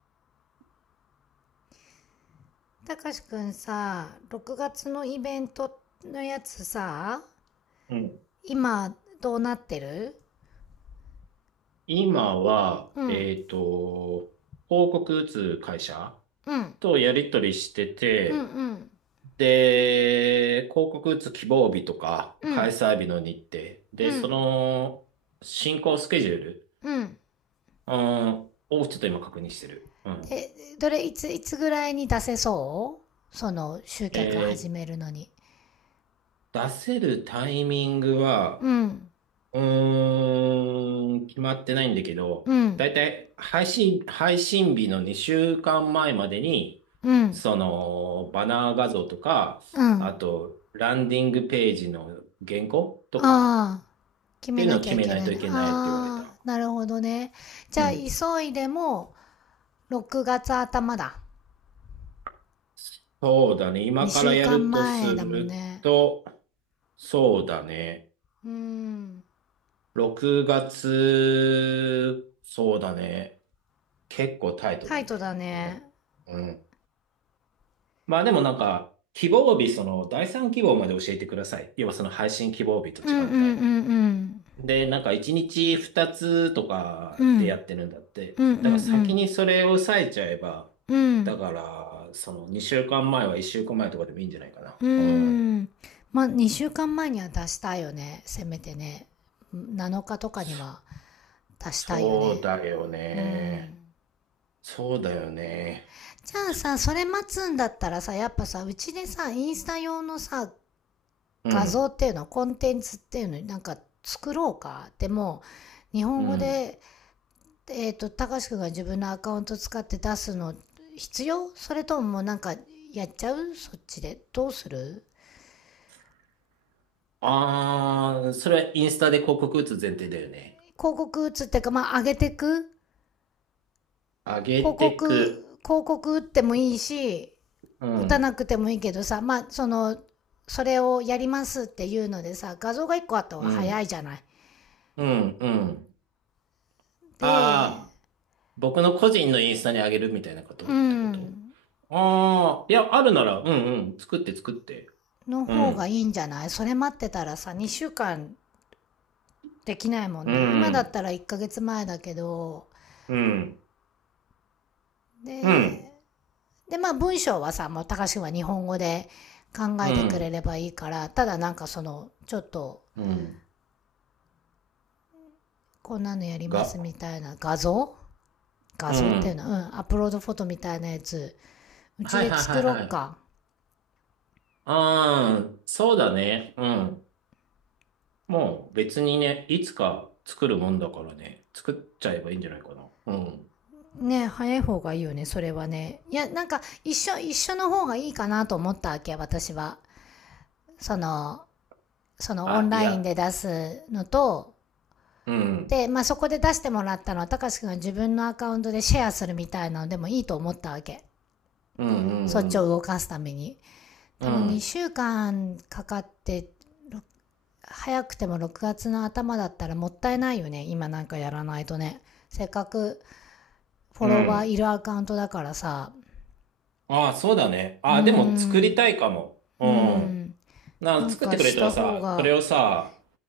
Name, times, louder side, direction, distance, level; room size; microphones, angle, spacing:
voice 1, 2.8-5.8 6.0-7.2 8.4-10.1 13.0-13.3 16.5-16.7 18.3-18.9 22.4-22.7 24.0-24.3 26.8-27.2 30.2-33.0 33.3-35.3 38.6-39.1 42.5-42.8 47.0-47.4 49.7-50.2 53.2-53.8 54.4-59.1 59.9-61.2 64.0-65.8 68.4-69.2 74.9-75.9 83.0-84.4 87.2-87.6 88.4-89.2 90.9-91.4 94.8-99.0 99.5-101.0 101.6-102.4 103.1-103.9 105.9-110.5 111.5-113.8 114.0-116.9 117.7-125.0 125.3-125.4 130.8-132.7 134.6-135.4 135.7-137.3 138.0-140.0 140.5-144.2 147.2-147.8 150.6-151.5 155.3-158.4 159.7-162.6 162.9-163.0 165.2-165.7 166.7-172.8 175.2-175.3 175.8-177.9 178.8-181.5 182.0-183.1 193.7-200.4 200.8-201.4 202.2-204.5 205.7-211.0 212.3-214.0 214.2-216.4 216.8-217.0 217.7-222.0 222.3-223.4 224.0-226.0 227.9-228.7 229.6-230.3 231.0-232.3, left 8 dB, 35° left, 0.6 m, -28 dB
voice 2, 11.9-14.2 14.7-16.1 16.8-18.4 19.4-25.0 25.4-26.5 27.9-29.8 30.0-30.3 34.1-34.6 36.5-38.6 39.5-42.4 42.8-46.7 47.4-49.6 50.0-53.4 54.6-56.1 57.7-58.0 62.8-63.0 63.2-65.5 65.8-66.1 67.0-68.0 69.9-72.2 72.5-73.3 74.1-75.0 75.5-75.7 76.3-76.6 78.1-78.8 79.1-83.5 84.6-87.9 88.1-88.3 88.6-88.8 89.1-90.6 91.3-95.3 100.4-100.6 101.9-103.6 104.6-105.8 111.4-111.7 116.2-116.5 127.2-130.5 134.3-135.3 137.8-138.1 143.4-143.7 145.0-145.8 147.2-147.8 148.6-150.7 151.9-154.8 155.5-155.8 160.3-160.8 163.1-163.5 165.4-165.9 169.8-170.2 173.0-173.3 176.5-176.7 178.9-179.3 182.0-182.9 184.7-187.0 188.3-191.3 191.6-193.4 202.5-203.0 205.3-205.7 211.8-212.6 214.2-214.6 224.0-224.4 226.9-229.3 229.6-230.1 230.8-232.9, right 9 dB, 90° right, 1.3 m, -25 dB
10.5 x 6.4 x 5.0 m
supercardioid pair, 115°, 0 cm